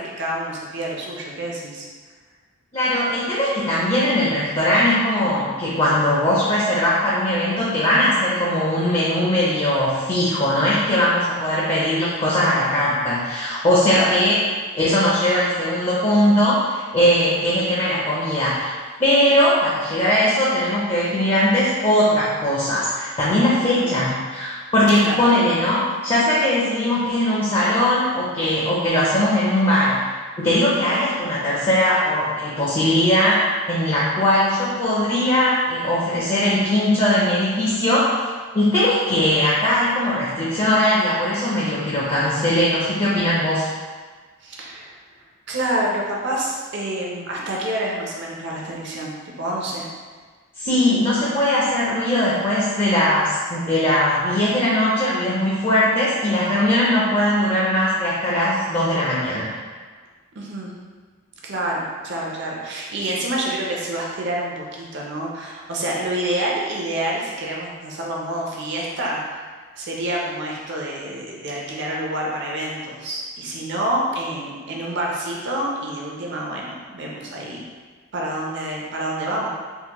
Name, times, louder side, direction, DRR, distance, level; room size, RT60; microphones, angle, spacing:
voice 1, 0.0-1.9 13.9-14.2 23.6-23.9 25.0-25.3 44.4-44.9 45.5-49.9 60.3-60.7 61.4-69.4 69.8-77.6 78.1-79.5, right 1 dB, 55° right, -2 dB, 0.6 m, -27 dB
voice 2, 2.7-14.4 14.8-30.0 30.4-38.2 38.5-43.7 50.6-59.5, left 1 dB, 25° left, -7 dB, 0.5 m, -20 dB
3.6 x 2.5 x 2.9 m, 1.5 s
head